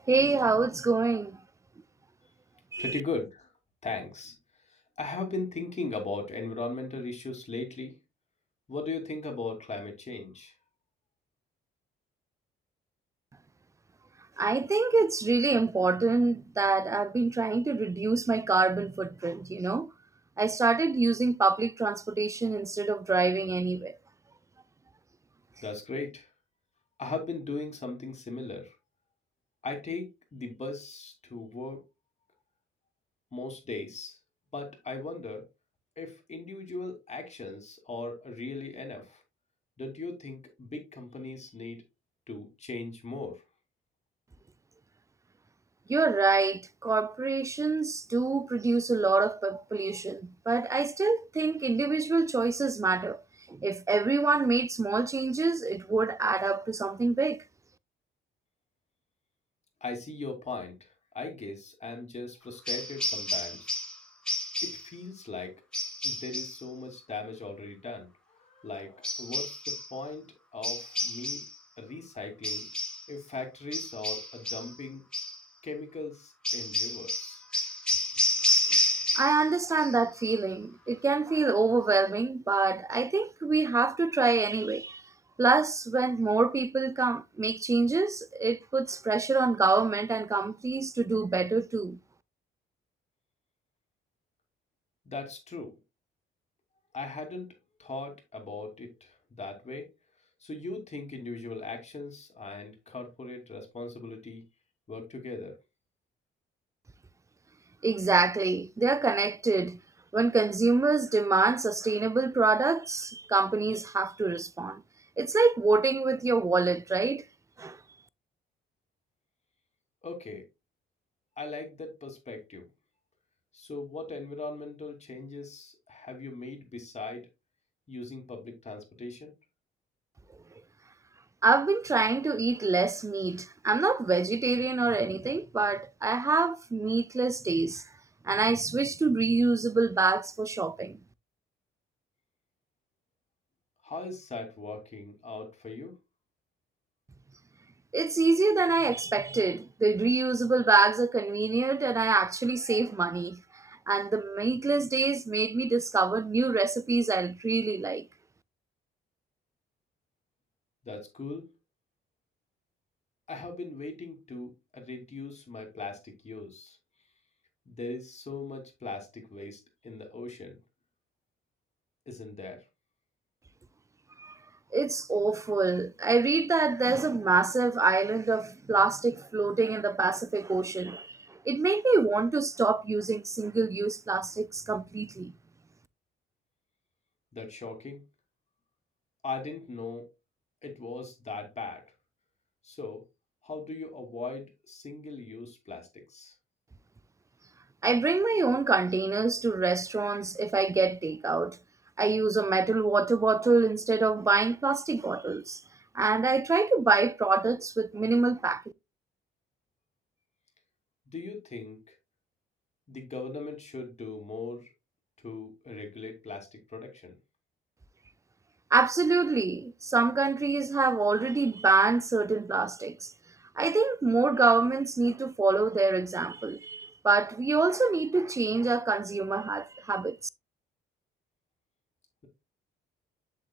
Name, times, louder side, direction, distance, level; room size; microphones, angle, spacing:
voice 1, 0.1-1.4 2.7-3.0 14.4-19.9 20.4-23.9 45.9-53.2 53.5-57.4 78.6-78.8 79.1-85.0 85.4-92.0 107.8-109.8 110.1-114.8 115.2-117.2 117.6-117.8 131.4-137.8 138.2-141.0 147.9-158.1 174.2-174.3 174.7-185.3 197.8-201.6 202.0-205.6 205.9-208.6 218.7-223.1 223.6-230.2, right 3 dB, 15° right, 0.4 m, -26 dB
voice 2, 2.8-3.5 3.8-4.4 4.7-8.0 8.7-10.5 25.6-26.3 27.0-28.8 29.6-31.8 33.3-34.2 34.5-35.4 36.0-39.2 39.8-41.8 42.3-43.4 59.8-63.8 64.6-65.5 66.0-70.3 70.5-71.4 71.8-72.7 73.1-75.0 75.6-77.4 95.1-95.8 96.9-97.5 97.8-99.9 100.4-104.4 104.9-105.6 120.0-120.4 121.4-122.7 123.5-127.3 127.9-129.3 143.8-145.9 160.8-161.5 163.3-166.8 167.7-170.6 172.1-172.6 187.3-188.0 189.2-190.1 190.6-191.8 192.6-193.0 193.4-196.3 211.1-211.9 212.9-214.7 215.2-217.2, left 3 dB, 35° left, 2.7 m, -39 dB
sound 1, 62.7-64.0 64.3-64.9 65.7-66.6 69.0-69.9 70.6-71.6 72.4-73.1 73.7-74.7 75.1-75.4 76.4-79.5 79.8-80.3, left 1 dB, 5° left, 1.8 m, -30 dB
7.5 x 7.1 x 2.3 m
cardioid pair, 90°, 20 cm